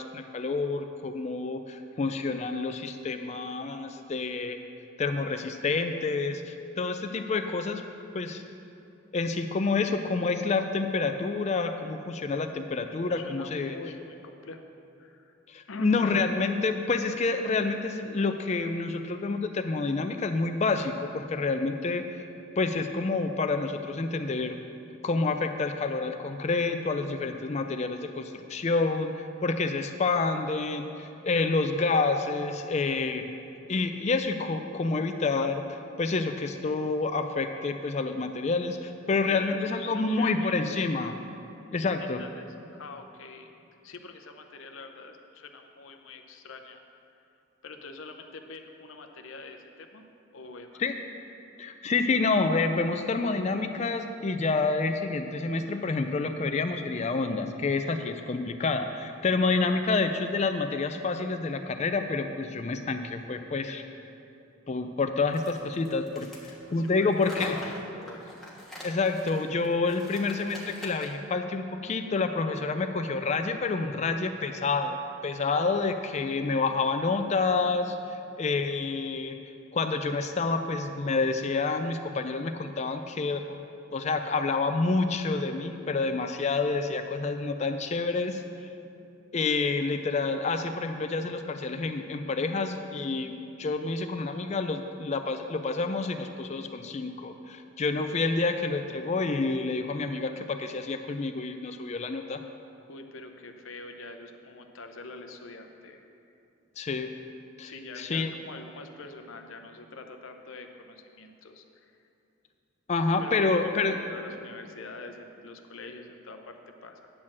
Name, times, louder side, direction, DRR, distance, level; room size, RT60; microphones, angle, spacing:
voice 1, 0.0-4.6 5.0-7.8 8.1-8.4 9.1-13.8 15.5-22.2 22.6-24.6 24.9-33.4 33.7-41.2 41.7-42.2 50.8-51.0 51.6-63.8 64.7-67.6 68.8-75.0 75.2-79.4 79.7-83.6 83.9-88.7 89.3-102.4 106.8-107.1 107.6-108.3 112.9-114.0, left 3 dB, 35° left, 7 dB, 0.3 m, -28 dB
voice 2, 13.1-14.6 15.0-15.4 15.7-16.3 39.3-40.6 42.0-42.5 42.7-43.5 43.8-46.8 47.6-50.0 50.3-50.8 66.8-68.4 102.9-106.0 107.6-111.9 113.2-113.8 114.1-117.1, left 3 dB, 75° left, 5 dB, 0.6 m, -44 dB
sound 1, 65.3-71.2, equal, ahead, 1.3 m, -44 dB
10.0 x 4.3 x 7.3 m, 2.7 s
head